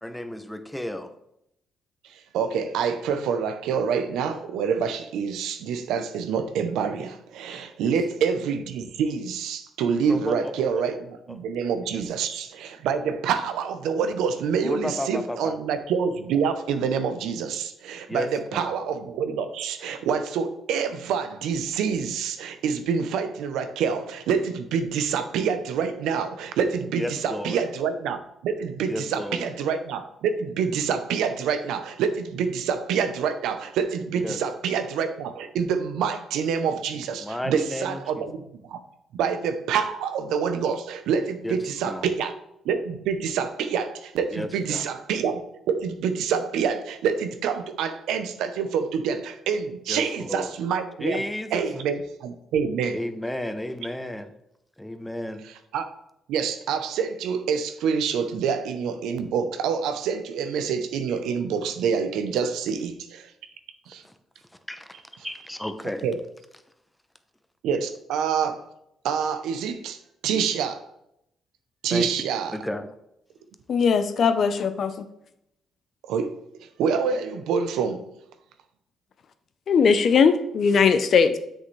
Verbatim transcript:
Her name is Raquel. Okay, I pray for Raquel right now, wherever she is. Distance is not a barrier. Let every disease to leave Raquel right now in the name of Jesus. By the power of the Holy Ghost, may you receive on Raquel's behalf in the name of Jesus. By the power of the Holy Ghost, whatsoever disease is been fighting Raquel, let it be disappeared right now. Let it be yes, disappeared Lord. right now. Let it be yes, disappeared Lord. right now. Let it be disappeared right now. Let it be disappeared right now. Let it be yes. disappeared right now. In the mighty name of Jesus, mighty the Son of the living God, by the power of the Holy Ghost, let it yes, be disappeared. God. Let it be disappeared. Let it yes, be disappeared. Let it be disappeared. Let it come to an end starting from today. In yes, Jesus' mighty name. Amen. Amen. Amen. Amen. Amen. Uh, yes, I've sent you a screenshot there in your inbox. I've sent you a message in your inbox there. You can just see it. Okay. okay. Yes. Uh, uh, is it Tisha? Tisha. Okay. Yes, God bless you, Apostle. Oh, where were you born from? In Michigan, United States.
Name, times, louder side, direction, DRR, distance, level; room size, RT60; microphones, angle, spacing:
voice 1, 0.0-1.1 7.8-7.9 10.1-10.5 11.3-11.4 11.9-12.0 14.6-15.5 18.1-18.7 27.0-27.6 28.8-29.5 34.2-34.4 37.2-38.2 41.4-41.6 41.8-42.1 44.3-44.8 49.9-50.5 51.0-51.8 52.9-54.3 54.8-55.4 64.0-64.1 64.7-66.1 71.9-72.1 72.5-72.8, left 1 dB, 5° left, 9 dB, 0.8 m, -32 dB
voice 2, 2.0-38.4 38.6-38.8 39.1-42.3 42.6-45.4 45.7-51.2 51.5-53.0 55.7-55.9 56.3-63.3 63.9-64.0 66.0-66.2 67.6-68.6 69.0-70.0 70.2-70.8 71.8-72.6 76.0-76.3 76.6-78.0, right 6 dB, 85° right, 9 dB, 0.7 m, -27 dB
voice 3, 73.7-75.1 79.7-81.4, left 6 dB, 55° left, 11 dB, 0.7 m, -20 dB
7.6 x 6.3 x 3.2 m, 0.79 s
cardioid pair, 90°, 0 cm